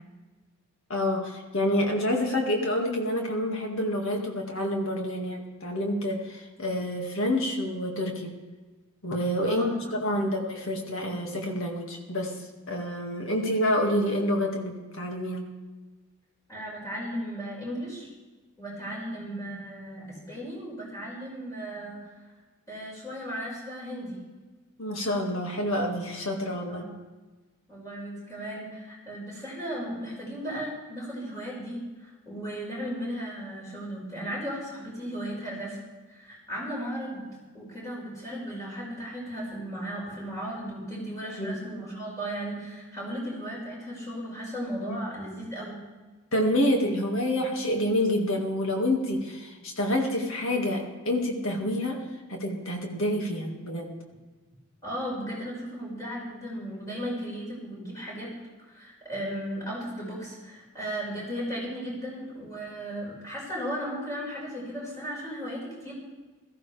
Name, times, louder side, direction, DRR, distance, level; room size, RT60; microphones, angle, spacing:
voice 1, 0.9-8.3 9.0-9.6 10.0-12.3 12.7-15.5 24.8-26.8 41.4-41.6 44.9-45.0 46.3-52.0 52.3-53.9, left 1 dB, 60° left, 1 dB, 2.0 m, -28 dB
voice 2, 9.4-10.3 16.5-18.1 18.6-22.0 22.7-24.2 26.7-26.9 27.7-35.8 36.1-37.3 37.5-45.8 54.8-58.3 58.7-65.9, equal, 15° left, -5 dB, 5.4 m, -36 dB
17.0 x 14.0 x 3.4 m, 1.3 s
head